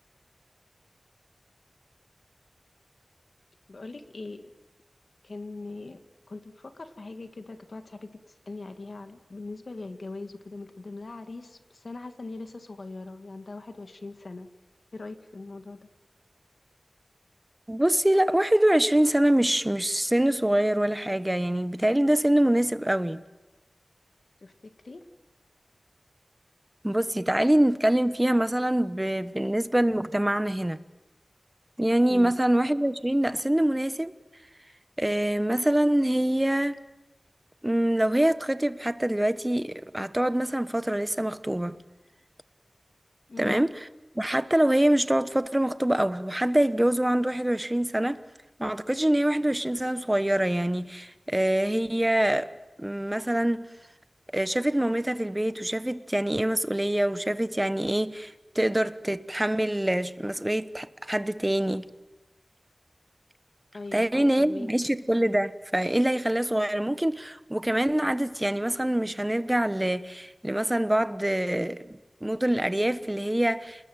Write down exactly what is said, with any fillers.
بقولك ايه؟ كان كنت بفكر في حاجه كده، كانت واحده صاحبتي بتسالني عليها على- بالنسبه للجواز وكده، متقدم لها عريس، بس انا حاسه ان هي لسه صغيره، يعني عندها واحد وعشرين سنه. ايه رايك في الموضوع ده؟ بصي، لا، واحد وعشرين سنة مش مش سن صغير ولا حاجة، يعني بيتهيألي ده سن مناسب قوي. تفتكري؟ بصي، تعالي نتكلم فيها مثلا ب... بالنسبة لمجتمعنا هنا. يعني امم. مثلا واحد وعشرين لا سن مناسب. آه مثلا هي مم، لو هي تخطب حتى دلوقتي هتقعد مثلا فترة لسه مخطوبة. امم. تمام. وحتى لو هي مش تقعد فترة مخطوبة أو حد يتجوز وهو عنده واحد وعشرين سنة، ما أعتقدش إن هي واحد وعشرين سنة صغيرة يعني. آه هي مثلا آه، شافت مامتها في البيت وشافت يعني ايه مسؤولية وشافت يعني ايه تقدر تتحمل مسؤولية حد تاني. ايوه، تهيألي اه، ان هي فهماكي. عشت كل ده، فايه اللي هيخليها صغيرة ممكن. وكمان عدت يعني مثلا مش هنرجع ل... لمثلا بعض آه، مدن الأرياف اللي هي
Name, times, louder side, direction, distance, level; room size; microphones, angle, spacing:
voice 1, 3.7-4.5 5.2-14.5 14.9-15.9 24.4-25.1 32.1-32.3 43.3-43.6 63.7-64.7, left 3 dB, 70° left, 2.0 m, -41 dB
voice 2, 17.7-23.2 26.8-30.8 31.8-34.1 35.0-36.8 37.6-41.8 43.4-43.7 44.1-48.2 48.6-52.5 52.8-53.7 54.3-61.9 63.9-71.9 72.2-73.9, right 1 dB, 15° right, 1.1 m, -25 dB
28.5 x 21.0 x 9.2 m
wide cardioid pair, 65°, 0 cm